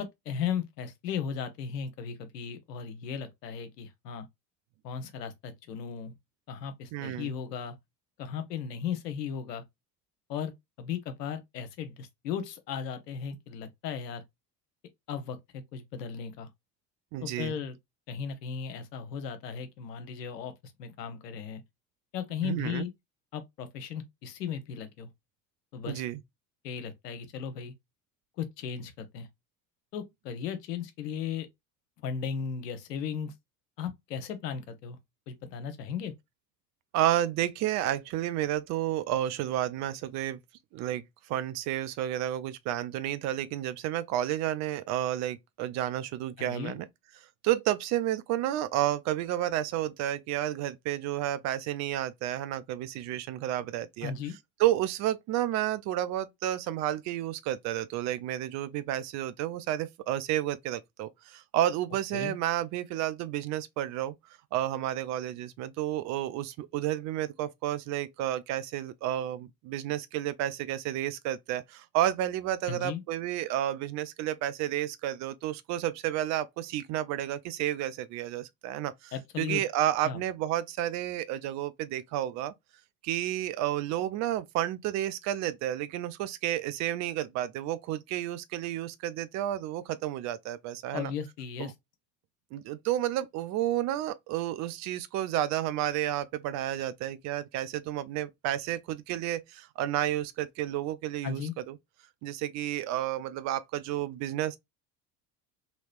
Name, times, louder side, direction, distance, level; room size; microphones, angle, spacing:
voice 1, 0.0-4.3 4.8-6.1 6.5-7.8 8.2-9.6 10.3-10.5 10.8-14.2 15.1-16.5 17.2-17.8 18.1-20.5 20.8-21.6 22.1-22.9 23.3-25.1 25.7-26.0 26.6-27.7 28.4-29.3 29.9-31.5 32.0-33.3 33.8-35.0 35.3-36.1 46.4-46.8 54.0-54.4 62.1-62.3 72.7-73.0 79.1-79.6 80.0-80.2 90.9-91.7 101.2-101.5, left 7 dB, 70° left, 0.8 m, -36 dB
voice 2, 6.9-7.4 17.1-17.6 22.4-22.9 25.9-26.2 36.9-40.4 40.7-46.9 47.4-54.1 54.6-64.1 64.5-82.5 83.0-91.1 91.6-91.7 92.5-101.4 101.7-101.8 102.2-104.6, right 12 dB, 35° right, 0.4 m, -31 dB
3.0 x 2.8 x 2.4 m
figure-of-eight pair, 65°, 50 cm